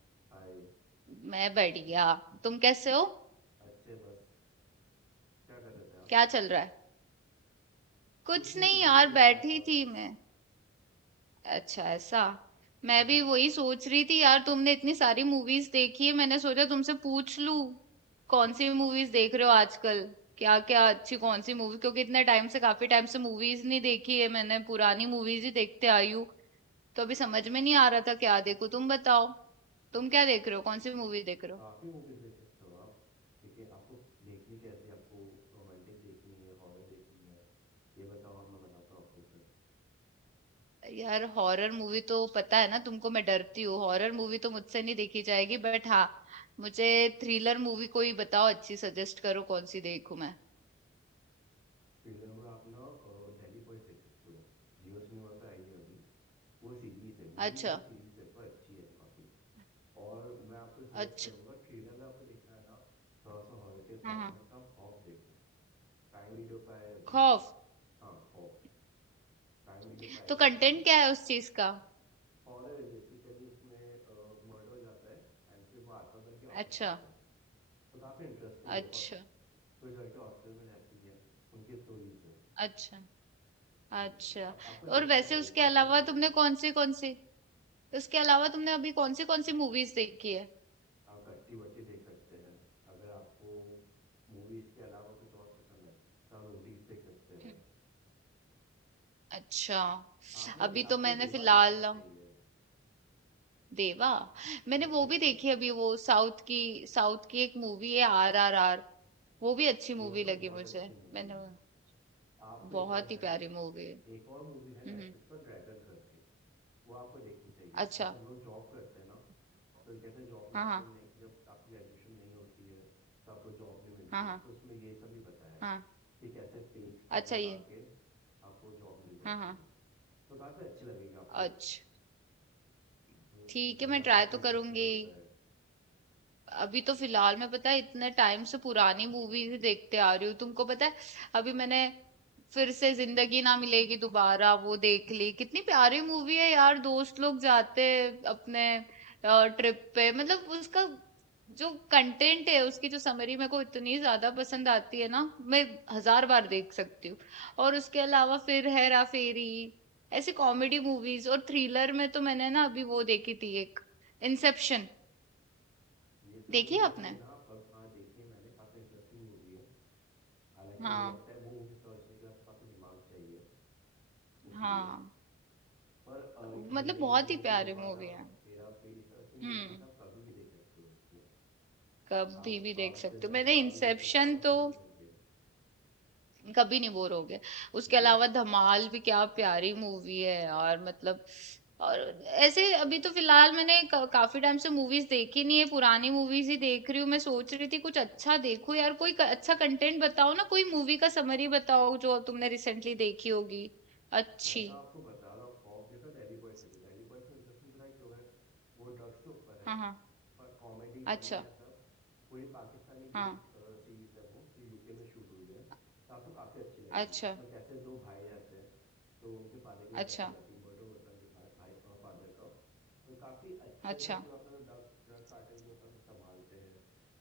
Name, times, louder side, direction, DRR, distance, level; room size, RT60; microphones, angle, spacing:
voice 1, 0.3-0.7 3.6-4.2 5.5-6.1 8.3-9.9 12.9-13.3 18.8-18.9 31.6-32.9 33.4-37.4 37.9-39.4 52.0-54.4 54.8-56.0 56.6-59.3 59.9-62.8 63.2-65.3 66.1-67.2 68.0-68.5 69.7-70.8 72.4-77.1 77.9-79.1 79.8-81.2 81.5-82.4 84.0-86.4 91.1-92.6 92.8-93.8 94.3-96.0 96.3-97.6 100.3-102.3 104.7-105.4 110.0-111.5 112.4-113.4 114.0-116.2 116.9-119.2 119.9-122.9 123.3-125.7 126.2-127.9 128.4-129.7 130.3-131.5 133.1-135.3 136.9-137.0 166.2-169.7 170.5-173.5 174.4-174.9 176.1-181.2 182.3-185.2 187.8-188.2 204.4-208.3 208.8-209.8 210.4-211.8 212.3-215.7 216.1-218.7 219.2-222.5 223.0-226.8, equal, 20° right, -4 dB, 3.7 m, -53 dB
voice 2, 1.1-3.1 6.1-6.7 8.3-10.2 11.4-12.4 12.8-17.8 18.3-20.1 20.4-26.3 27.0-29.3 29.9-31.6 40.8-50.3 57.4-57.8 61.0-61.1 64.0-64.3 67.1-67.4 70.4-71.8 76.5-77.0 78.7-79.1 82.6-83.0 83.9-84.5 84.9-87.2 87.9-90.5 99.3-101.9 103.7-108.8 109.4-110.4 110.7-110.9 111.1-111.6 112.7-114.0 114.9-115.1 117.8-118.1 120.5-120.8 124.1-124.4 125.6-125.8 127.1-127.6 129.3-129.6 131.3-131.8 133.5-135.1 136.5-141.9 142.5-151.0 151.6-159.7 160.1-163.7 164.2-164.9 166.5-167.1 170.8-171.1 174.5-175.0 176.7-178.1 179.4-179.8 182.1-182.9 183.3-184.7 186.5-191.5 191.8-203.7 204.1-204.7 209.7-209.9 211.1-211.4 213.1-213.4 216.9-217.4 220.2-220.3 223.8-224.2, right 5 dB, 35° right, 16 dB, 0.4 m, -28 dB
25.5 x 8.7 x 3.5 m, 0.74 s
head